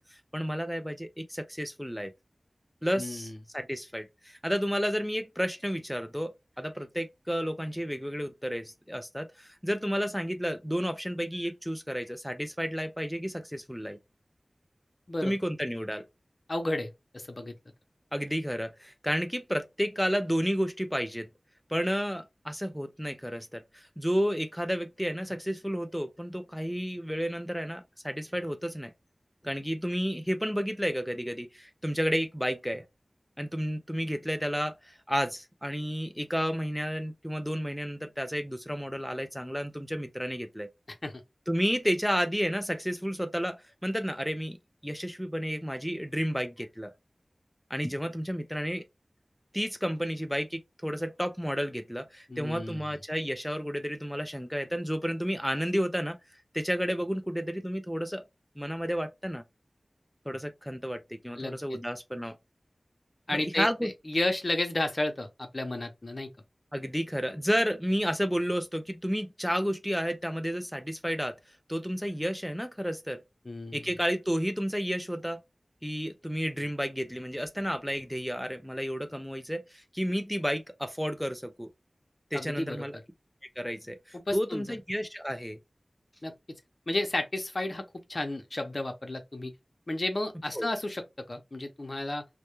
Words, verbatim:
पण मला काय पाहिजे एक सक्सेसफुल लाईफ प्लस हं. सॅटिस्फाईड. आता तुम्हाला जर मी एक प्रश्न विचारतो, आता प्रत्येक अ, लोकांचे वेगवेगळे उत्तरे अस असतात. जर तुम्हाला सांगितलं दोन ऑप्शनपैकी एक चूज करायचं, सॅटिस्फाईड लाईफ पाहिजे की सक्सेसफुल लाईफ? तुम्ही बरोबर. कोणतं निवडाल? अवघड आहे तसं बघितलं तर. अगदी खरं. कारण की प्रत्येकाला दोन्ही गोष्टी पाहिजेत. पण अ, असं होत नाही खरंच तर. जो एखादा व्यक्ती आहे ना सक्सेसफुल होतो, पण तो काही वेळेनंतर आहे ना सॅटिस्फाईड होतच नाही. कारण की तुम्ही हे पण बघितलंय का कधी-कधी तुमच्याकडे एक बाईक आहे आणि तुम तुम्ही घेतलंय त्याला आज आणि एका महिन्या किंवा दोन महिन्यानंतर त्याचा एक दुसरा मॉडेल आलाय चांगला आणि तुमच्या मित्राने घेतलाय. तुम्ही त्याच्या आधी आहे ना सक्सेसफुल स्वतःला म्हणतात ना, "अरे, मी यशस्वीपणे एक माझी ड्रीम बाईक घेतलं." आणि जेव्हा तुमच्या मित्राने तीच कंपनीची बाईक एक थोडंसं टॉप मॉडेल घेतलं, तेव्हा हं. तुमच्या यशावर कुठेतरी तुम्हाला शंका येते आणि जोपर्यंत तुम्ही आनंदी होता ना, त्याच्याकडे बघून कुठेतरी तुम्ही थोडंसं मनामध्ये वाटतं ना, थोडंसं खंत वाटते किंवा थोडासा लगेच. उदासपणा. मग आणि ते ह्या गो ते यश लगेच ढासळतं आपल्या मनातनं नाही का? अगदी खरं. जर मी असं बोललो असतो, की तुम्ही ज्या गोष्टी आहेत त्यामध्ये जर सॅटिस्फाईड आहात, तो तुमचा यश आहे ना खरंच तर. हं. एकेकाळी तोही तुमचा यश होता, की तुम्ही ड्रीम बाईक घेतली. म्हणजे असतं ना आपला एक ध्येय, "अरे मला एवढं कमवायचंय, की मी ती बाईक अफोर्ड करू शकू. अगदी त्याच्यानंतर मला बरोबर. हे करायचंय." खूपच तो तुमचा सुंदर. यश आहे. नक्कीच. म्हणजे सॅटिस्फाईड हा खूप छान शब्द वापरलात तुम्ही. म्हणजे मग असं हो. असू शकतं का? म्हणजे तुम्हाला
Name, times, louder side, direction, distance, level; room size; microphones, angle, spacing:
voice 1, 0.3-2.1 2.8-14.0 15.2-16.1 18.1-21.3 21.7-28.9 29.4-32.8 33.4-40.7 41.5-44.6 44.8-46.9 47.7-48.8 49.5-56.2 56.5-58.2 58.6-59.4 60.3-62.4 63.3-63.9 66.7-71.4 71.7-73.2 73.7-75.4 75.8-81.7 82.3-83.0 83.6-85.6 90.6-90.7, equal, ahead, 0.4 m, -31 dB
voice 2, 3.0-3.4 15.1-15.3 16.5-17.5 41.0-41.2 52.3-53.0 61.4-61.8 63.3-66.3 73.5-73.8 82.3-82.8 84.3-84.6 86.2-86.3 86.9-87.8 88.1-89.5 89.9-92.2, left 1 dB, 50° left, 0.6 m, -32 dB
2.2 x 2.1 x 2.9 m
wide cardioid pair, 45°, 0 cm